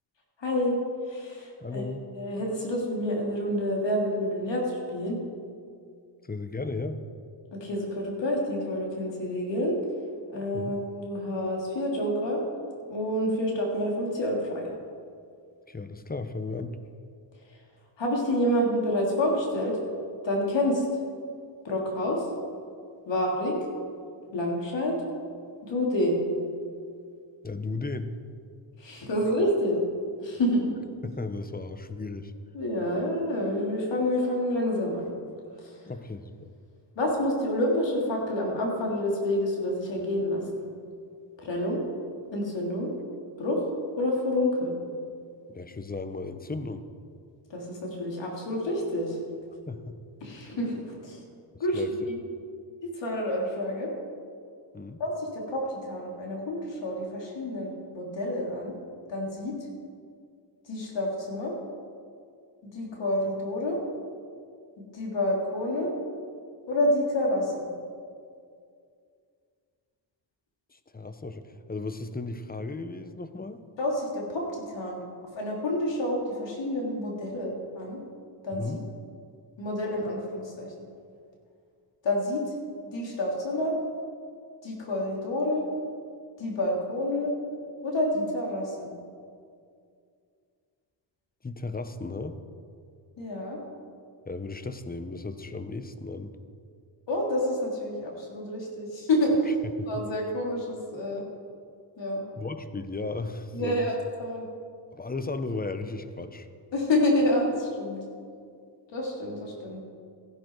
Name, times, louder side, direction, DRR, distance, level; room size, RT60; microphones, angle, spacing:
voice 1, 0.4-0.7 1.1-1.9 2.1-5.2 7.5-9.8 10.3-12.4 12.9-14.7 18.0-19.8 20.2-20.8 21.6-22.3 23.1-23.5 24.3-25.0 25.6-26.2 28.8-29.8 30.2-30.7 32.5-35.1 35.6-35.8 36.9-40.4 41.4-41.8 42.3-42.9 43.4-43.7 44.0-44.7 47.5-49.2 50.2-51.2 51.6-51.8 52.1-52.2 52.8-53.9 55.0-58.8 59.1-59.5 60.7-61.5 62.7-63.8 64.9-65.9 66.7-67.6 73.8-75.0 75.3-78.0 78.4-78.8 79.6-80.7 82.0-82.5 82.8-83.8 84.6-85.6 86.4-87.3 87.8-88.9 93.2-93.6 97.1-99.5 99.8-101.2 102.0-102.2 103.5-104.4 106.7-108.0 108.9-109.8, left 1 dB, 70° left, -1 dB, 3.2 m, -28 dB
voice 2, 1.6-2.0 6.2-7.0 10.5-10.7 15.7-16.8 27.4-28.1 31.0-32.3 35.9-36.5 45.5-46.9 49.7-49.9 51.7-52.1 54.7-55.0 70.7-71.4 71.7-73.6 78.5-78.8 91.4-92.4 94.3-96.3 99.8-99.9 102.4-103.9 104.9-106.5, left 3 dB, 20° left, 10 dB, 1.0 m, -35 dB
15.0 x 11.5 x 4.7 m, 2.3 s
cardioid pair, 70°, 45 cm